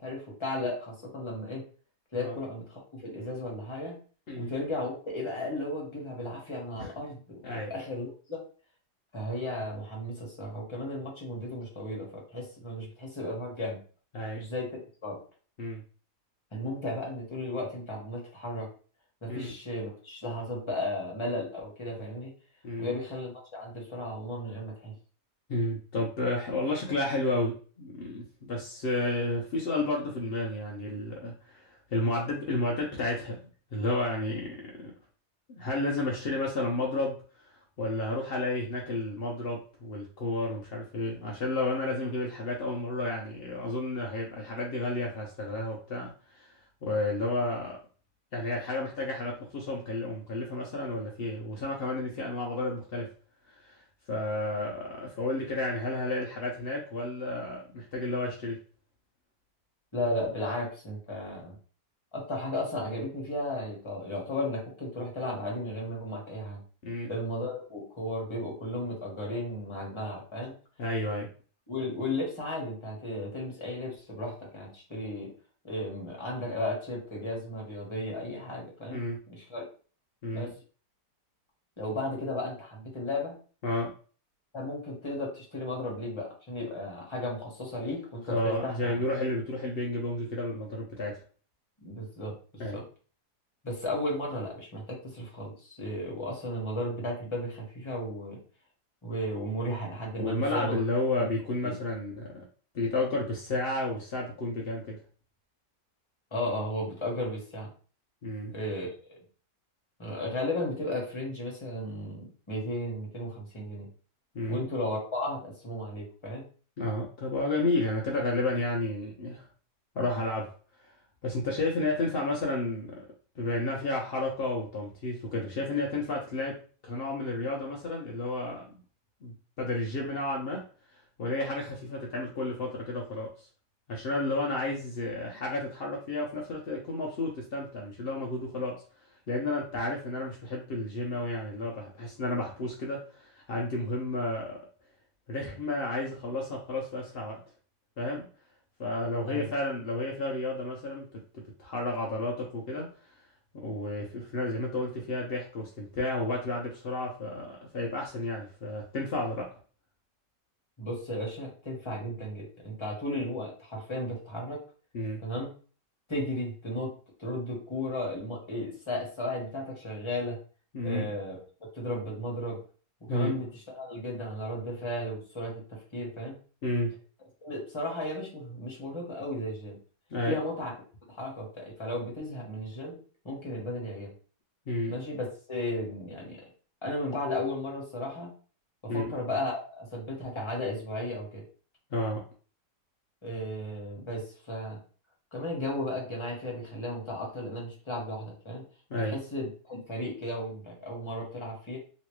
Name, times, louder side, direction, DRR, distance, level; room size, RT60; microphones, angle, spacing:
voice 1, 0.0-1.6 2.1-3.9 4.4-8.4 9.1-13.8 14.4-15.2 16.5-18.7 19.2-22.3 22.8-24.9 59.9-61.6 62.1-66.6 67.1-70.5 71.7-75.3 75.6-79.7 80.3-80.5 81.8-83.3 84.5-88.9 91.8-92.4 92.7-92.8 93.6-98.4 99.0-100.8 101.2-101.4 101.6-101.8 106.3-107.7 108.5-109.2 110.0-113.9 114.5-116.4 149.3-149.5 160.8-164.6 165.2-165.5 166.1-170.4 170.8-171.4 171.7-172.6 173.1-176.4 177.4-179.8 180.2-180.7 181.1-183.0 183.2-184.1 184.9-186.4 186.8-188.3 188.8-191.4 193.2-194.8 195.3-198.6 199.0-201.8, left 1 dB, 20° left, -2 dB, 1.0 m, -35 dB
voice 2, 25.5-34.9 35.5-37.4 37.8-46.6 46.8-47.8 48.3-53.1 53.5-58.6 66.8-67.1 70.8-71.3 78.9-79.2 80.2-80.5 83.6-83.9 88.3-91.2 92.6-92.8 100.2-102.4 102.7-105.0 108.2-108.5 114.3-114.7 116.8-119.5 119.9-120.5 120.8-120.9 121.2-123.0 123.4-126.6 126.8-128.7 129.2-130.6 131.2-133.3 133.9-138.8 139.3-144.6 145.3-147.4 148.0-148.2 148.8-153.2 153.6-159.5 164.9-165.2 170.7-171.1 173.1-173.4 176.6-176.9 180.1-180.4 184.7-184.9 188.9-189.1 191.9-192.2 198.9-199.2, left 2 dB, 70° left, -1 dB, 0.5 m, -32 dB
3.1 x 3.0 x 3.0 m, 0.40 s
omnidirectional pair, 1.8 m